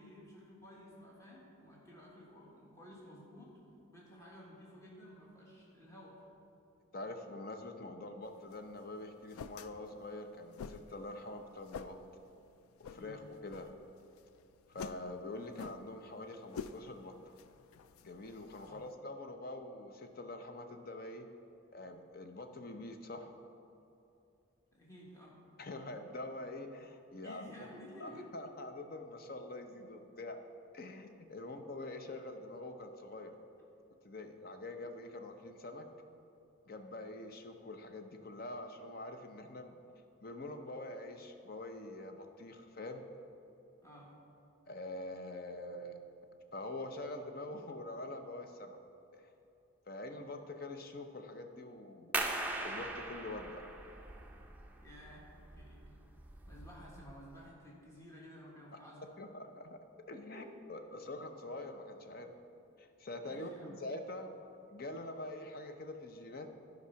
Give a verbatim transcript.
بشكل كويس بقى فاهم، ومأكله اكل كويس مظبوط، بيطلع حاجه نضيفه جدا ما بيبقاش الهواء. انت عارف بمناسبة موضوع البط ده، ان ابويا بيحكي لي في مرة وهو صغير كان ست الله يرحمها بتربي بط وفراخ وكده، فبيقول لي كان عندهم حوالي خمستاشر بط جميل، وكانوا خلاص كبروا بقى، وست الله يرحمها تبدا بقى ايه، البط بيبيض صح؟ اكيد اه هيبداوا بقى ايه عادة عادة ما شاء الله يزيدوا وبتاع. المهم هو ايه شغل دماغه، كان صغير ابتدائي، راح جاي جاب ايه، كانوا واكلين سمك، جاب بقى ايه الشوك والحاجات دي كلها، عشان هو عارف ان احنا بنرمي لهم بواقي عيش بواقي بطيخ فاهم. اه آه فهو شغل دماغه ورمى لها بواقي السمك، فعين البط كان الشوك والحاجات دي و- والبط كله ودع. ياه اوكي. مذبحة شبه مذبحة الجزيرة كده لما كانوا بيتعذبوا. بس هو كان صغير ما كانش عارف، ساعة تقريبا من ساعتها جالنا بقى ايه حاجة كده في الجينات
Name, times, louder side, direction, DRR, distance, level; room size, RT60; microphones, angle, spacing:
voice 1, 0.0-3.6 3.9-6.2 13.0-13.2 18.6-18.8 24.7-25.4 27.2-28.3 29.7-29.9 43.8-44.1 54.8-55.9 56.5-59.1 60.3-60.5 63.2-63.8, equal, 15° left, -5 dB, 1.5 m, -54 dB
voice 2, 6.9-12.0 12.8-13.7 14.7-17.3 18.0-21.3 21.7-23.3 25.6-27.7 28.0-30.4 30.7-33.4 34.0-35.9 36.7-39.8 40.2-43.0 44.7-46.1 46.5-48.8 49.1-49.3 49.9-52.1 52.6-53.6 59.2-59.8 60.1-62.3 62.8-64.3 64.7-66.5, left 2 dB, 45° left, 6 dB, 0.7 m, -45 dB
sound 1, 8.2-18.9, left 6 dB, 90° left, 0.4 m, -50 dB
sound 2, 52.1-57.5, right 2 dB, 10° right, 0.6 m, -41 dB
11.0 x 5.3 x 5.7 m, 2.7 s
head